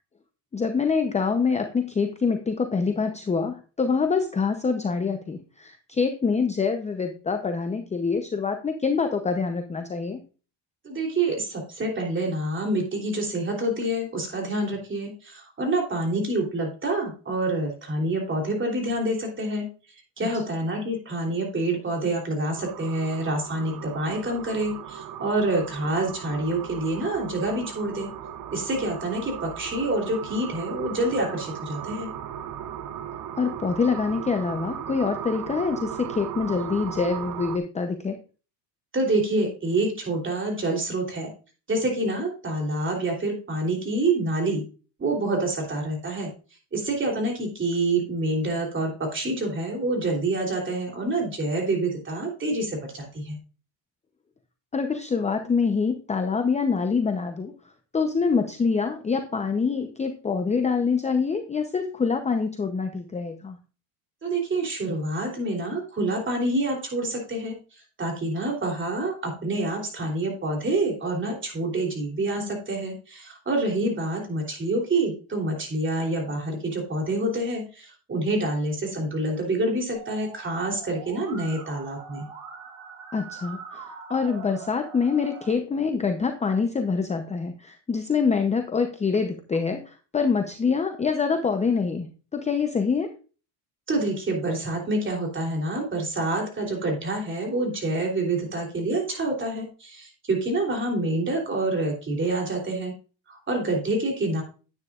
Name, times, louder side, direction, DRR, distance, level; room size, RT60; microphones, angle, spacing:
voice 1, 0.5-10.2 33.4-38.2 54.7-57.5 57.9-63.6 83.1-92.1 92.3-93.1, left 5 dB, 15° left, 6 dB, 0.7 m, -25 dB
voice 2, 10.8-19.7 20.2-28.1 28.5-32.1 38.9-41.3 41.7-44.6 45.0-46.3 46.7-53.4 64.2-67.5 68.0-82.3 93.9-102.9 103.3-104.4, right 2 dB, 25° right, 1 dB, 3.2 m, -27 dB
sound 1, 22.5-37.6, right 10 dB, 40° right, 0.8 m, -37 dB
Musical instrument, 79.9-85.5, right 6 dB, 65° right, 4.1 m, -42 dB
9.9 x 9.1 x 2.4 m, 0.36 s
cardioid pair, 120°, 47 cm